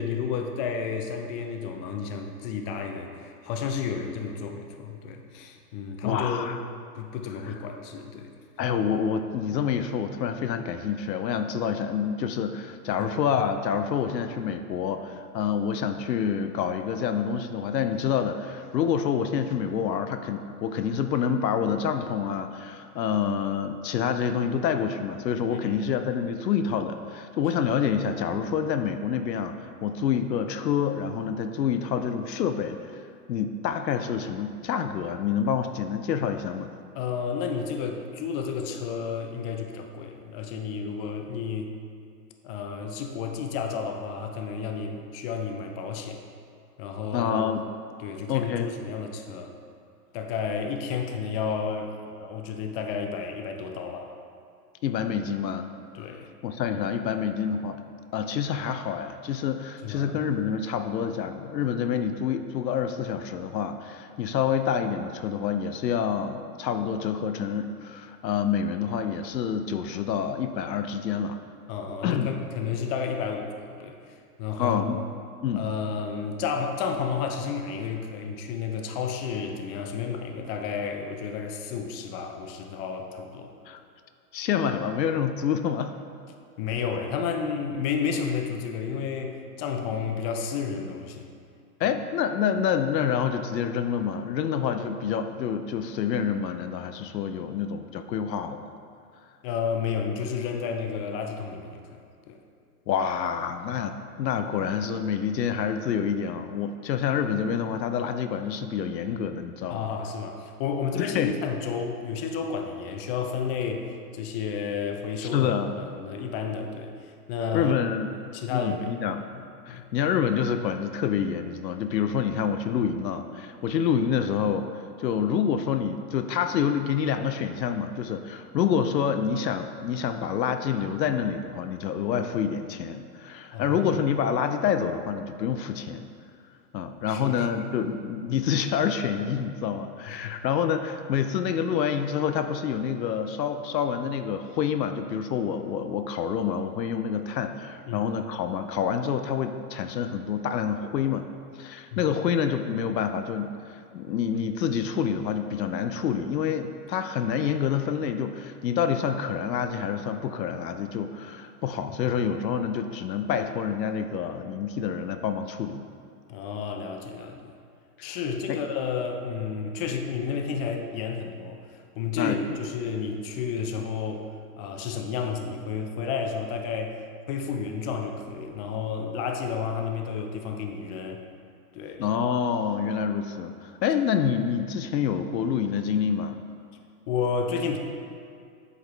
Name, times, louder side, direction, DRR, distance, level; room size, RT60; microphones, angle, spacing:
voice 1, 0.0-6.5 6.9-8.3 13.0-13.1 25.5-25.8 36.9-41.7 42.4-46.2 46.8-47.5 48.0-49.5 50.1-54.1 55.9-56.3 59.8-60.1 71.7-74.9 75.5-83.5 86.6-91.3 91.8-92.0 99.4-102.0 102.3-102.4 109.7-115.5 115.8-117.7 118.1-119.0 119.7-119.9 133.5-133.8 137.1-137.6 140.1-140.4 147.9-148.1 151.9-152.0 166.3-167.5 168.0-174.3 174.6-181.2 181.7-182.1 187.1-187.8, left 6 dB, 35° left, 4 dB, 0.7 m, -31 dB
voice 2, 6.0-6.6 8.6-32.8 33.3-36.7 47.1-47.6 48.3-48.7 54.8-55.7 56.4-57.8 58.1-71.4 72.0-72.3 74.6-75.0 75.4-75.6 83.7-83.8 84.3-85.9 91.8-98.7 102.9-109.8 111.0-111.3 115.3-115.8 117.5-118.1 118.5-124.7 125.0-136.0 136.7-151.3 151.6-165.8 168.0-168.2 168.5-168.6 172.2-172.4 182.0-186.4, left 8 dB, 85° left, 8 dB, 0.6 m, -27 dB
8.0 x 5.1 x 3.3 m, 2.3 s
hypercardioid pair, 115°, 49 cm